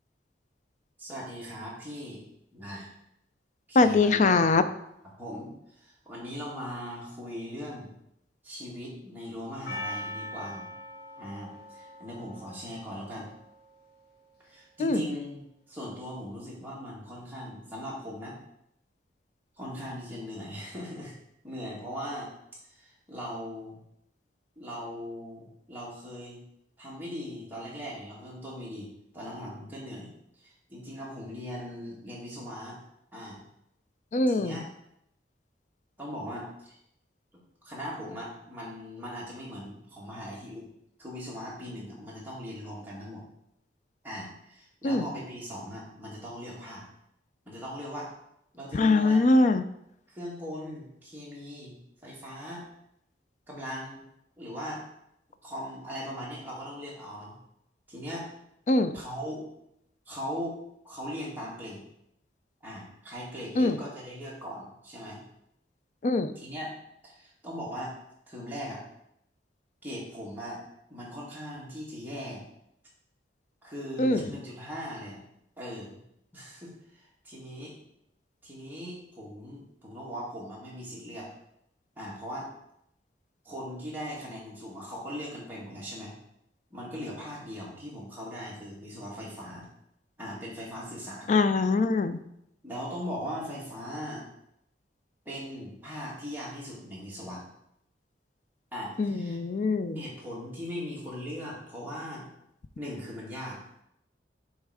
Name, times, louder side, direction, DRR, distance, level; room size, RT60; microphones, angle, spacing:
voice 1, 1.0-2.2 2.5-2.9 3.7-4.6 5.2-7.9 8.4-10.7 11.2-13.3 14.4-18.4 19.6-21.1 21.4-22.3 22.7-23.8 24.6-26.4 26.8-28.9 29.1-30.1 30.4-32.8 33.1-33.4 34.3-34.6 36.0-36.8 37.3-40.7 41.0-43.2 44.0-46.8 47.5-48.1 48.5-49.3 50.1-52.7 53.5-54.0 54.4-54.8 55.4-57.4 57.9-58.3 58.9-59.5 60.1-60.6 60.8-61.8 62.6-65.2 66.4-66.7 67.0-67.9 68.3-68.8 69.8-70.6 70.9-72.4 73.6-75.2 75.6-76.0 76.3-77.7 78.4-81.3 82.0-82.5 83.4-86.1 86.7-89.6 90.2-91.3 92.6-94.3 95.3-97.4 98.7-99.4 99.9-102.2 102.8-103.6, equal, 10° right, -6 dB, 2.0 m, -39 dB
voice 2, 3.8-4.6 14.8-15.0 34.1-34.6 44.8-45.1 48.7-49.6 58.7-58.9 63.6-63.8 66.0-66.3 74.0-74.3 91.3-92.2 99.0-100.0, left 3 dB, 40° left, 11 dB, 0.4 m, -23 dB
Percussion, 9.7-14.0, left 1 dB, 65° left, 1.9 m, -42 dB
7.0 x 3.2 x 4.8 m, 0.77 s
head